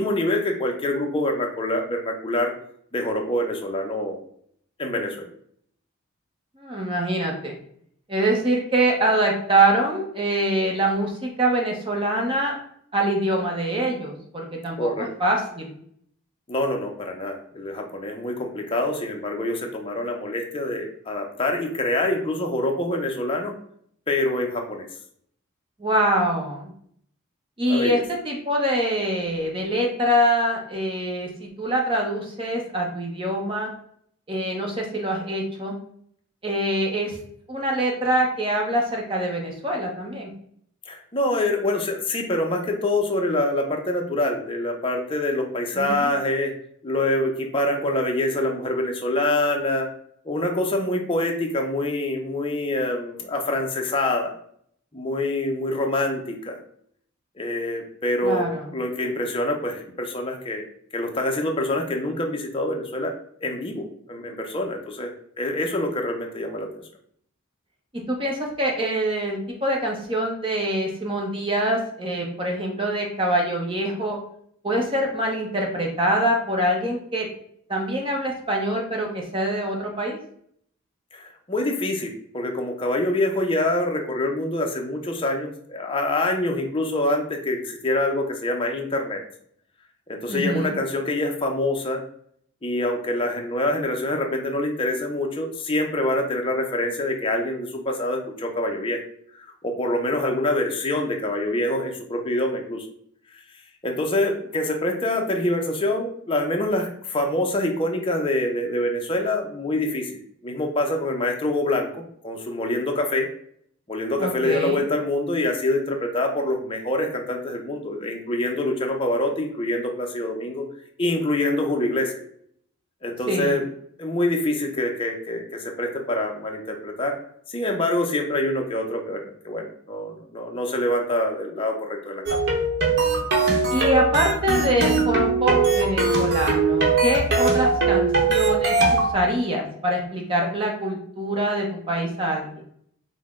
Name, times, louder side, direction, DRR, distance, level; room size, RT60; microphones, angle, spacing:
voice 1, 0.0-2.5 2.9-4.2 4.8-5.3 14.8-15.1 16.5-23.5 24.1-24.8 27.7-28.0 40.9-46.5 46.8-49.9 50.2-54.3 54.9-56.6 57.4-60.7 60.9-63.1 63.4-66.8 81.1-89.2 90.1-92.0 92.6-99.0 99.3-102.9 103.3-110.1 110.4-113.3 113.9-120.7 121.0-122.1 123.0-123.7 124.0-127.1 127.5-132.4, left 1 dB, 25° left, 2 dB, 0.6 m, -25 dB
voice 2, 6.6-7.6 8.1-12.6 12.9-15.7 25.8-26.7 27.6-33.7 34.3-35.8 36.4-37.2 37.5-40.3 45.8-46.1 58.2-58.6 67.9-74.2 74.6-77.3 77.7-80.2 90.3-90.7 114.2-114.8 123.3-123.6 133.7-142.6, right 1 dB, 25° right, 1 dB, 0.7 m, -24 dB
Arcade Game Loop, 132.3-139.1, right 3 dB, 50° right, 0.9 m, -20 dB
5.6 x 2.1 x 3.5 m, 0.66 s
head